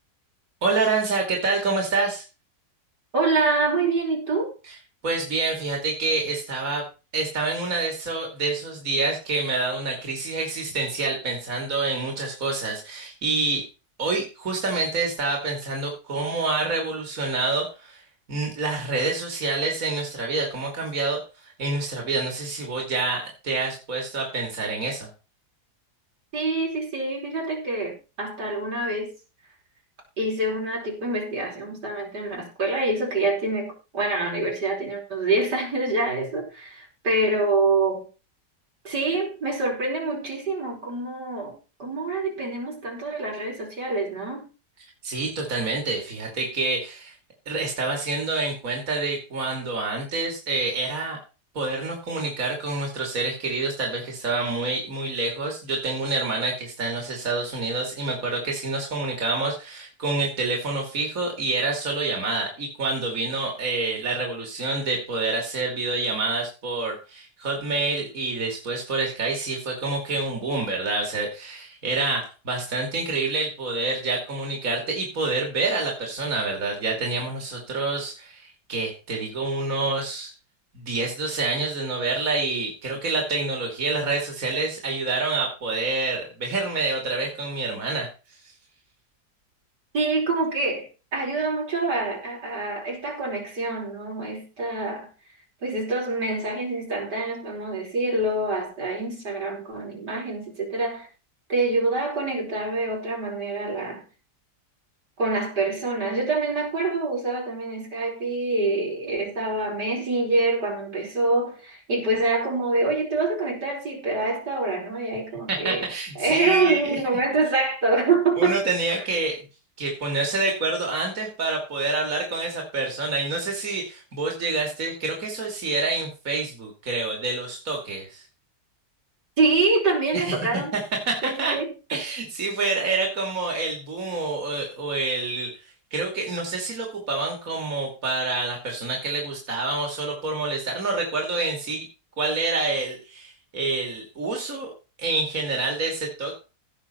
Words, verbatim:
Hola Aranza, ¿qué tal? ¿Cómo estás? Hola, muy bien, ¿y tú? Pues bien, fíjate que estaba, estaba en uno de, eso- de esos días que me ha dado una crisis existencial pensando en muchas cosas. Y hoy justamente estaba pensando cómo ha revolucionado mm, las redes sociales en nuestra vida, cómo ha cambiado en nuestra vida. No sé si vos ya te has puesto a pensar en eso. Sí, sí, sí, fíjate que hasta alguna vez hice una tipo de investigación justamente en la escuela y eso que ya tiene, bueno, la universidad tiene unos diez años ya eso, pero sí, me sorprende muchísimo cómo, cómo ahora dependemos tanto de las redes sociales, ¿no? Sí, totalmente. Fíjate que estaba haciendo en cuenta de cuando antes eh, era podernos comunicar con nuestros seres queridos, tal vez que estaban muy, muy lejos. Yo tengo una hermana que está en los Estados Unidos y me acuerdo que sí nos comunicábamos con el teléfono fijo y era solo llamada. Y cuando vino eh, la revolución de poder hacer videollamadas por Hotmail y después por Skype, sí fue como que un boom, ¿verdad? O sea, era bastante increíble el poder ya comunicarte y poder ver a la persona, ¿verdad? Ya teníamos nosotros, que te digo, unos diez doce años de no verla y creo que la tecnología y las redes sociales ayudaron a poder verme otra vez con mi hermana. Sí, como que ayuda mucho a, a- a esta conexión, ¿no? Esta, pues estos mensajes instantáneos, podemos decirlo, hasta Instagram con imágenes, etcétera, te ayuda a conectar de otra manera la, con las personas. Yo también me acuerdo, usaba también Skype y estaba Messenger cuando empezó, y pues era como de, oye, ¿te vas a conectar? Sí, pero a esta hora, ¿no? Y ahí como que era un Sí, momento exacto. uno tenía que, que ponerse de acuerdo antes para poder hablar con esa persona. Y no sé si vos llegaste, creo que eso sí era en Facebook, creo, de los toques. Sí, también me tocaron. Sí, sí, sí. Sí, fue, era era como el boom o, o el... Creo que, no sé si lo ocupaban como para las personas que le gustaban o solo por molestar. No recuerdo en sí cuál era el, el uso en general de ese toque.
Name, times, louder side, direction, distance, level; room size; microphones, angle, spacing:
voice 1, 0.6-2.2 4.6-4.8 5.0-6.8 7.1-13.7 14.0-18.0 18.3-25.1 45.0-47.1 47.5-51.2 51.5-80.3 80.7-88.1 115.5-117.0 118.4-119.4 119.8-128.2 130.1-131.6 131.9-135.6 135.9-141.9 142.2-144.7 145.0-146.4, right 3 dB, 55° right, 3.1 m, -27 dB
voice 2, 3.1-4.5 26.3-29.1 30.2-38.1 38.8-44.5 89.9-95.1 95.6-101.1 101.5-104.0 105.2-115.8 116.2-118.6 118.9-119.0 129.4-130.7 131.2-131.7, right 3 dB, 85° right, 5.4 m, -25 dB
16.5 x 6.9 x 4.4 m
omnidirectional pair, 1.7 m